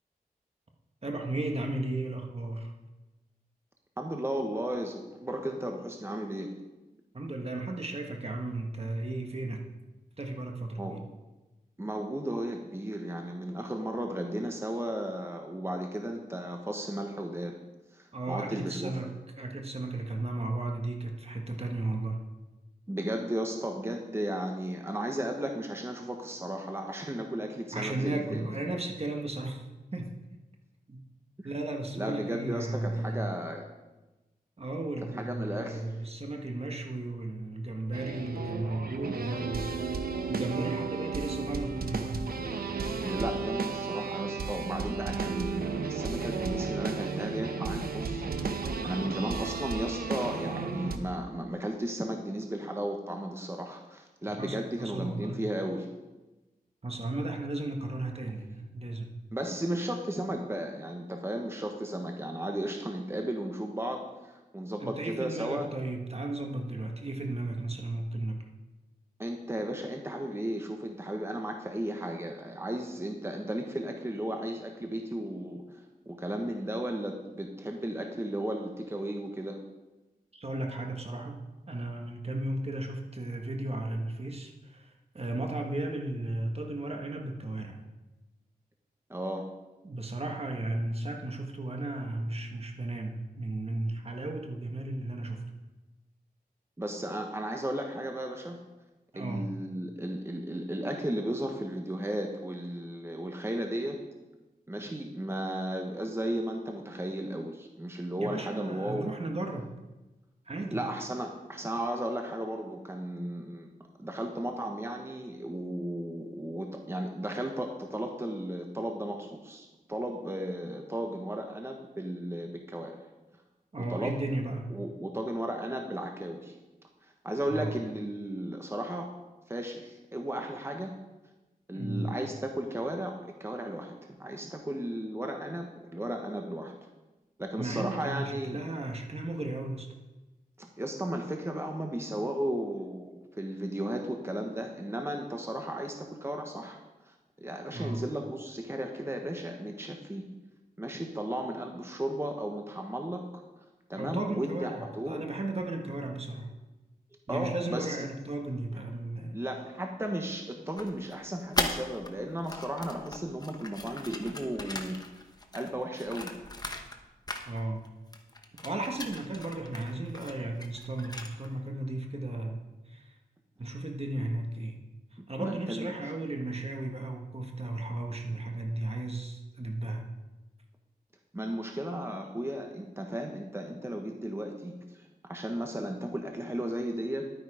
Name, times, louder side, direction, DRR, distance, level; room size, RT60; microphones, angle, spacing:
voice 1, 1.0-2.7 7.1-9.6 10.2-11.0 18.1-22.2 27.7-29.6 29.9-30.2 30.9-31.0 31.4-33.4 34.6-39.7 40.3-42.2 54.4-55.4 56.8-59.2 64.8-68.4 80.3-87.8 89.8-95.4 99.1-99.5 108.1-109.7 110.5-110.8 123.7-124.7 127.5-127.7 131.7-132.2 137.6-139.9 147.7-148.0 154.0-156.5 157.3-159.4 167.5-167.9 168.6-173.1 173.6-174.8 175.3-180.1, right 2 dB, 40° right, 2 dB, 1.6 m, -35 dB
voice 2, 4.0-6.5 10.8-11.0 11.8-17.6 17.9-19.1 22.9-28.5 31.9-33.7 35.1-36.0 43.0-55.9 59.3-65.7 69.2-79.6 89.1-89.5 96.8-98.6 99.1-104.0 104.7-109.1 110.7-113.7 114.0-122.9 123.9-124.1 124.7-126.5 127.0-129.1 129.5-130.9 131.7-136.7 137.4-138.6 140.6-146.8 147.0-147.1 147.4-150.2 150.8-153.4 153.9-155.3 157.3-158.0 159.3-165.0 165.5-166.3 175.2-175.9 181.3-187.3, right 1 dB, 15° right, 3 dB, 1.3 m, -35 dB
sound 1, 37.9-51.0, right 4 dB, 75° right, 0.9 m, -33 dB
sound 2, 160.8-162.1 162.4-167.0 167.3-167.9 168.1-171.6, left 2 dB, 25° left, 1.2 m, -38 dB
11.5 x 9.4 x 5.0 m, 1.1 s
wide cardioid pair, 75°, 16 cm